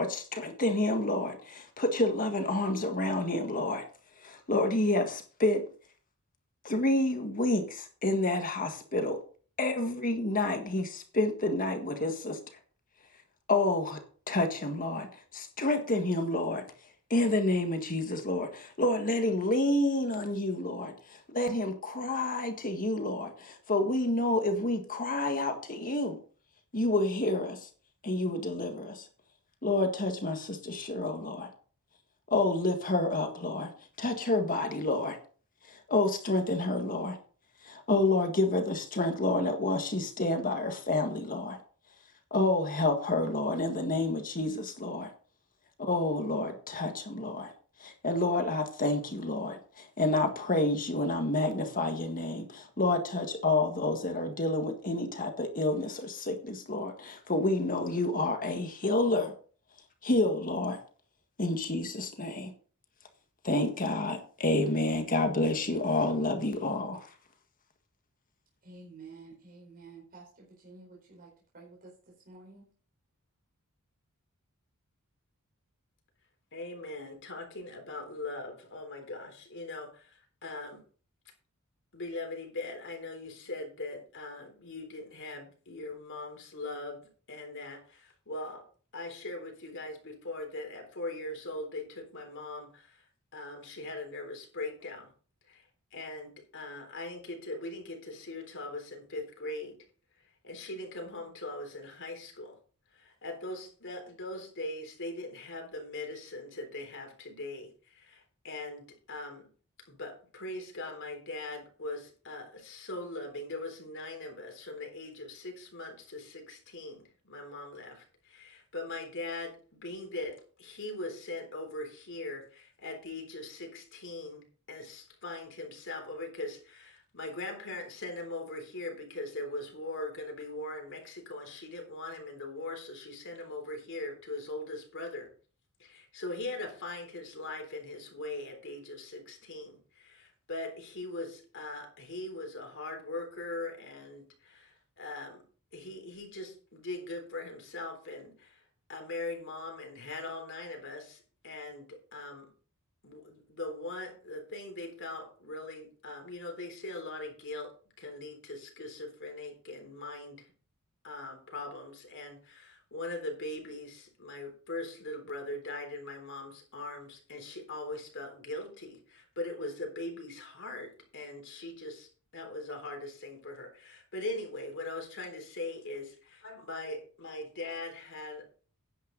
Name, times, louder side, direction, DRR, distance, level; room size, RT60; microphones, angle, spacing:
voice 1, 0.0-3.8 4.2-5.6 6.6-9.2 9.6-12.4 13.5-14.0 14.3-16.6 17.1-26.2 26.7-27.7 28.0-29.1 29.6-31.5 32.3-33.7 34.0-35.2 35.7-37.2 37.6-41.6 42.3-45.1 45.8-47.5 47.8-59.3 60.0-60.8 61.4-62.5 63.4-67.1, left 2 dB, 40° left, 6 dB, 1.7 m, -29 dB
voice 2, 68.6-71.9 72.3-72.7, right 3 dB, 40° right, -3 dB, 4.3 m, -51 dB
voice 3, 76.5-80.8 81.9-88.6 88.9-93.0 93.3-95.1 95.5-99.8 100.4-102.6 102.9-109.5 109.9-135.3 135.8-145.4 145.7-148.6 148.9-152.5 153.0-157.7 158.0-160.5 161.0-178.5, left 2 dB, 60° left, 3 dB, 3.7 m, -41 dB
10.0 x 9.0 x 4.0 m, 0.41 s
head